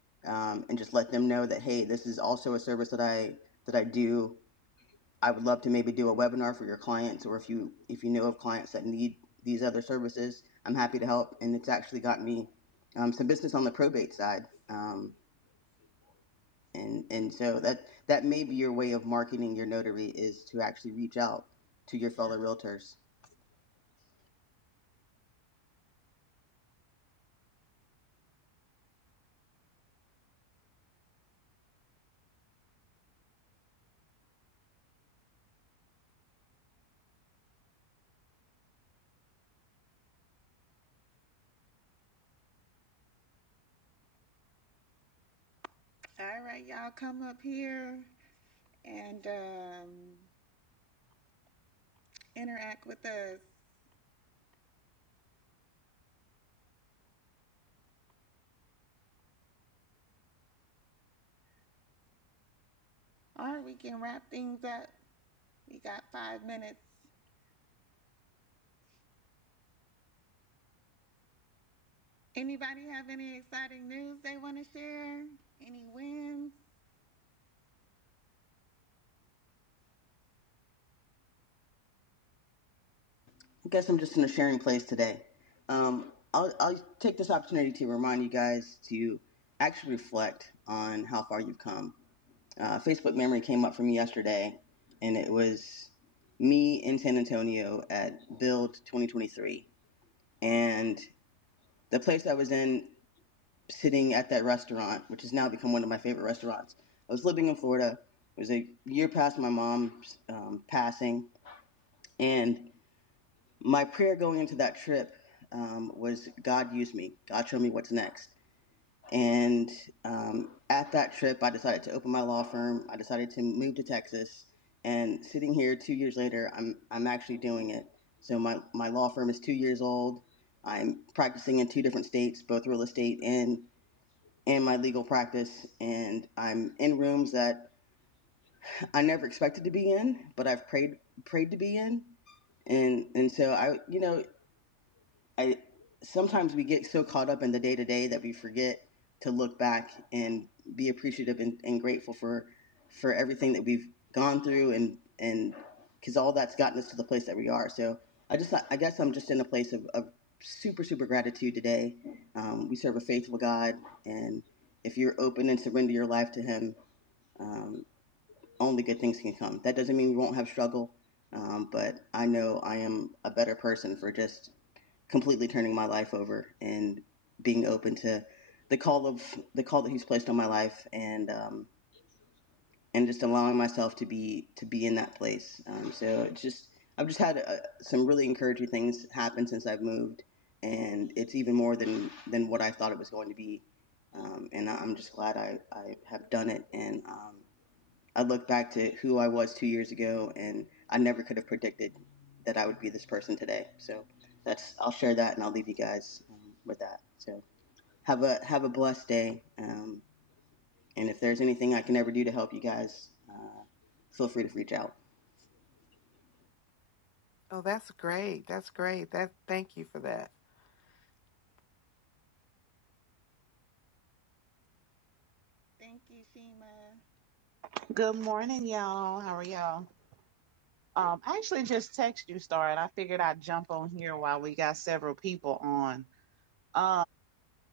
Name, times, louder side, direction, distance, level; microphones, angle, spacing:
voice 1, 0.2-4.4 5.2-9.1 9.4-12.5 12.9-15.1 16.7-21.4 21.9-22.9 83.6-85.2 85.7-89.2 89.6-91.9 92.6-94.6 95.0-95.9 96.4-99.6 100.4-101.1 101.9-102.9 103.7-106.7 107.1-108.0 108.4-111.6 112.2-112.7 113.6-118.3 119.0-124.4 124.8-127.9 128.2-130.2 130.6-133.7 134.5-137.7 138.6-141.0 141.3-142.3 142.7-144.3 145.4-145.7 146.0-148.8 149.2-152.5 152.9-158.0 158.3-160.1 160.4-164.4 164.8-166.7 167.4-167.8 168.6-170.9 171.3-174.4 175.1-177.0 177.4-181.6 182.9-186.7 187.0-190.2 190.6-193.6 194.1-197.4 198.1-202.0 202.4-204.0 204.5-207.0 207.3-207.4 208.0-210.0 211.0-213.6 214.1-214.9, left 4 dB, 50° left, 1.2 m, -31 dB
voice 2, 46.0-48.3 48.8-50.3 52.4-53.5 63.3-65.0 65.7-66.8 72.3-76.6 225.8-227.0, right 3 dB, 40° right, 4.3 m, -42 dB
voice 3, 217.5-220.3, left 9 dB, 90° left, 1.7 m, -35 dB
voice 4, 227.7-229.9 231.0-236.0 236.7-237.0, right 11 dB, 80° right, 1.3 m, -32 dB
omnidirectional pair, 1.7 m